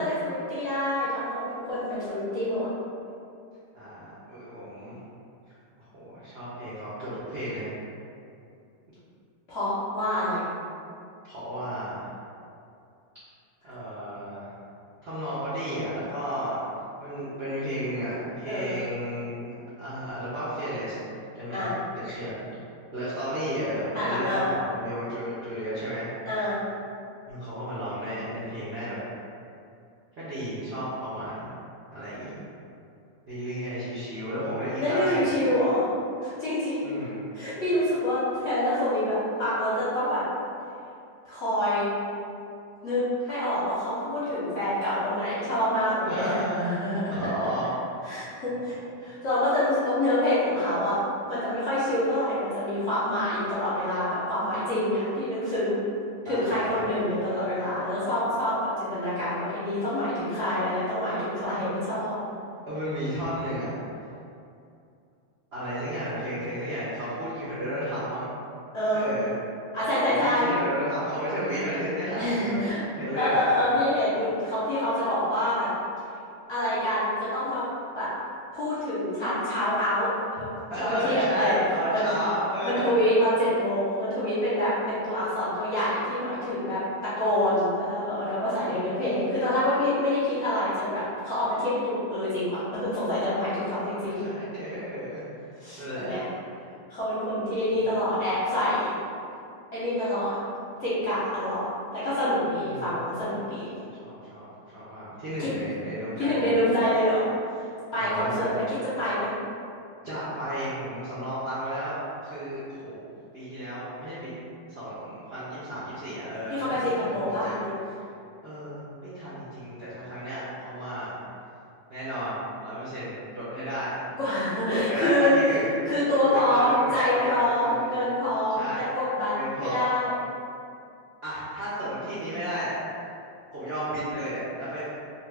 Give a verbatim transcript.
อะไรฟรุตตี้ได้ทั้งทุกคนเป็นฟรุตตี้หมดอ่ามือผมโอ้โหชอบเพลงเขาเกือบทุกเพลงเลยเพราะว่าอะไรเพราะว่าเอ่อทำนองเขาดีอ่ะแล้วก็มันมันมีเพลงหนึ่งอ่ะเพลเอองอ่าอัลบั้ม Fearless ใช่ไหมอ่ะหรือชื่ออะไร Love Story เอออันนั้นเป็นอันนั้นอ่ะของโรมิโอจูจูเลียตใช่ไหมอ่ะเขาก็มาร้องได้ในเพลงได้แบบก็ดีชอบประมาณอะไรอย่างนี้เรื่อยๆชิวๆแล้วผมเล่นกีเล่นได้ตาร์ได้ชิวๆเหรอจริงอืมๆพี่รู้สึกว่าแทนถ้าสมมติแบบฟังเราจะต้องแบบคอยนึกให้ออกว่าเขาพูดถึงแฟนเก่าคนไหนชอบมากคนเนี้ย อ๋อ เราก็จะรู้สึกว่าเนื้อเพลงของเขาอ่ะมันจะไม่ค่อยชิลเท่าไหร่มันจะมีความหมายอยู่ตลอดเวลาแบบความหมายจริงอ่ะที่ลึกซึ้งถึอ่งใครคนหนึ่งาอยู่ตลอดเวลาแล้วชอบชอบแบบจินตนาการว่าเพลงนี้ต้องหมายถึงใครอะไรต้องหมายถึงใครชอบเออมันมีท่อนหนึ่งอะอะไรสักอย่างเพลงเพลงสักอย่างที่เขาพูดเกี่ยวกับวัฒนธรรมมั้งเออเอออ่ะใช่ใช่ใช่ เขาพูดเกี่ยวกับวัฒนธรรมเขาไม่ใช่วีดมันสักอย่างอะผมเห็นเทรลเลอร์อะเออเออเออพี่เห็นอยู่เขาที่เขาจะบอกว่าแบบอะไรกันจะต้องมาแบบพูดถึงฉันชาวเอาท์ตอนที่เอใช่อตอนมันเช้าเออมันทวีตตอนเจ็ดโมงมันทวีตเป็นแบบเป็นตัวอักษรตัวใหญ่ที่หมายถึงแบบตะโกนเออเออแล้วก็ใส่ในเนื้อเพลงคือตอนแรกก็ไม่ไม่ได้คิดอะไรจนแบบเขาเอามาเทียบดูเออจริงว่ะมันสงสัยจะหมายถึงเขาจริงใช่เออนั่นแหละๆเนี่ยเขาเป็นคนที่นี่ตลอดแอบใส่ไอ้นี่ตลอดจิกกัดตลอดแต่ก็สนุกดีอืฟังแล้วสนุกมดี ชอบชอบชอบมากที่หนึ่งคิดในในดวงใจที่หนึ่งในดวงใจเลยเหรอไปคอนเสิร์ตไหมคิดจะไปไหมจะไปผมสำรองตังค์ไว้แล้วคือโหปีที่แล้วไม่ใช่ปีสองพันยี่สิบสามยี่สิบสี่อ่ะเออที่เขาไปสิงคโปร์ป่ะอันนั้นเออไม่ทันจริงๆแต่ถ้าครั้งเนี้ยเขามาแน่นอนร้อยเปอร์เซ็นต์กดให้ได้กว่ายังไงก็คือได้ที่หนึ่งคือตัวพร้อมใจพร้อมเงินพร้อมใช่แต่กดบัตรเงินพร้อม ไม่ได้อ่ะถ้าสมมติทริปนี้ไม่ได้ผมยอมบินไปเลยอ่ะแล้วไป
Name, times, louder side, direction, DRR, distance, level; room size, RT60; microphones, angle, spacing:
voice 1, 0.0-2.7 9.5-10.4 18.5-18.8 21.5-21.8 23.9-24.5 26.2-26.6 34.8-35.8 36.2-37.1 37.3-40.2 41.3-41.9 42.8-47.1 48.0-51.0 51.3-55.9 56.2-62.2 68.7-69.1 69.7-70.6 72.2-72.8 73.2-75.7 76.5-77.6 77.9-78.1 78.5-80.5 80.8-81.6 81.9-82.1 82.6-94.2 95.6-96.2 96.9-98.9 99.7-100.3 100.8-101.7 101.9-103.7 105.4-105.5 106.2-107.2 107.9-109.3 116.5-117.8 124.2-125.3 125.8-128.6 128.9-130.1, left 1 dB, 50° left, -12 dB, 0.8 m, -26 dB
voice 2, 3.7-5.0 5.8-7.7 11.2-12.1 13.6-14.5 15.0-16.6 17.0-21.0 21.3-22.3 22.9-26.1 27.3-29.0 30.2-31.5 31.9-32.4 33.3-35.3 36.8-37.2 46.0-47.7 56.3-56.9 57.1-57.2 62.6-63.7 65.5-68.3 68.9-69.3 70.0-72.6 73.0-73.7 80.4-83.0 88.6-89.0 94.0-95.5 95.8-96.1 102.6-102.8 104.0-104.5 104.7-106.7 107.9-108.5 110.0-112.0 112.2-113.0 113.3-114.3 114.7-117.6 117.9-118.0 118.4-121.1 121.9-124.1 124.7-125.6 126.3-127.3 127.6-127.9 128.5-128.9 129.3-129.9 131.2-132.8 133.5-134.9, equal, 60° right, -12 dB, 0.6 m, -33 dB
2.6 x 2.6 x 3.3 m, 2.5 s
omnidirectional pair, 1.9 m